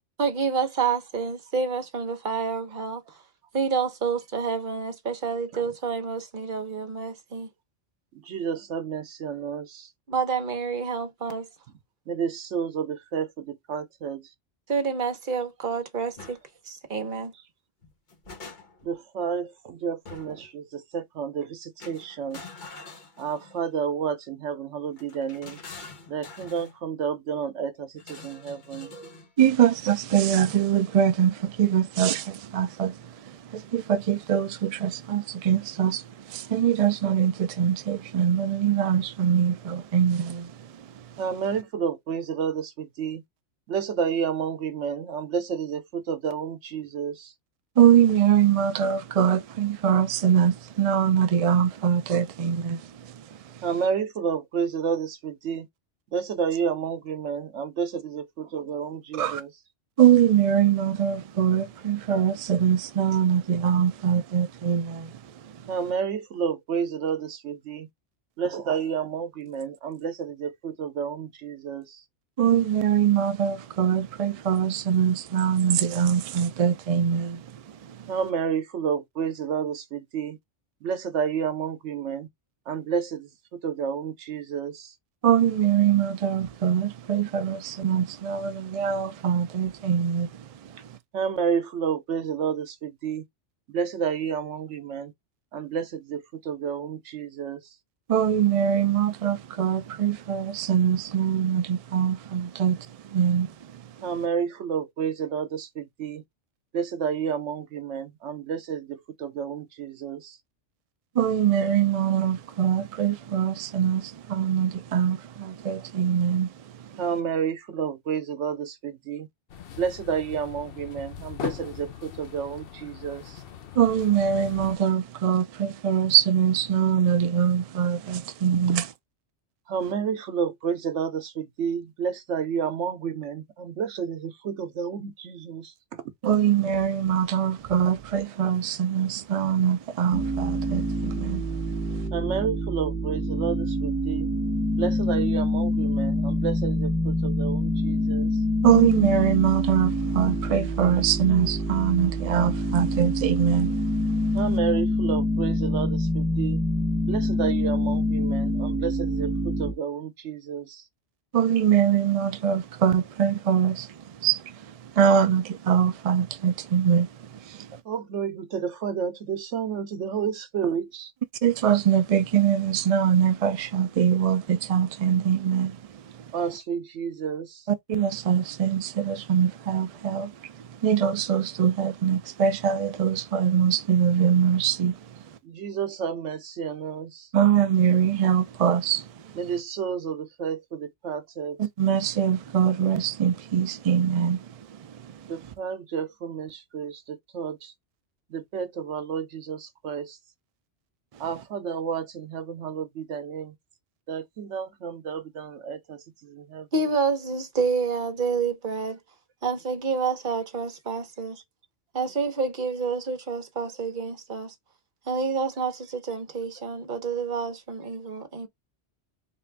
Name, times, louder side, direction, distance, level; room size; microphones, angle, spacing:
voice 1, 0.2-3.0 3.5-7.5 10.1-11.5 14.7-16.4 16.7-17.3 206.7-209.0 209.4-211.4 211.9-214.5 215.1-218.5, right 5 dB, 45° right, 1.0 m, -28 dB
voice 2, 8.2-9.9 12.1-14.3 18.8-22.4 23.2-25.6 26.1-28.9 41.2-43.2 43.7-47.3 53.6-55.7 56.1-59.5 65.7-67.9 68.4-72.0 78.1-80.4 80.8-82.3 82.7-84.9 91.1-93.2 93.7-95.1 95.5-97.8 104.0-106.2 106.7-110.4 117.0-119.3 119.7-123.4 129.7-136.0 142.1-144.3 144.7-148.4 154.3-156.6 157.1-160.8 167.8-171.1 176.3-177.7 185.4-187.3 189.3-191.6 195.3-197.7 198.3-200.2 201.2-203.5 204.1-206.9, right 7 dB, 85° right, 1.0 m, -30 dB
sound 1, 16.2-16.4 17.8-18.9 20.1-20.5 21.8-23.6 25.0-26.8 28.0-29.3, left 3 dB, 45° left, 1.0 m, -45 dB
voice 3, 29.4-40.5 41.0-41.1 47.8-53.6 59.2-59.4 60.0-65.5 72.4-78.1 85.2-91.0 98.1-103.8 111.2-116.5 116.9-117.0 123.8-128.9 136.2-142.1 148.6-154.0 161.3-167.7 171.4-176.1 177.7-180.4 180.7-185.0 187.3-189.1 191.6-195.3, right 9 dB, 65° right, 0.3 m, -23 dB
sound 2, 119.5-124.8, left 9 dB, 60° left, 0.8 m, -39 dB
sound 3, 140.1-159.7, left 1 dB, 5° right, 0.6 m, -26 dB
3.9 x 2.5 x 3.3 m
omnidirectional pair, 1.2 m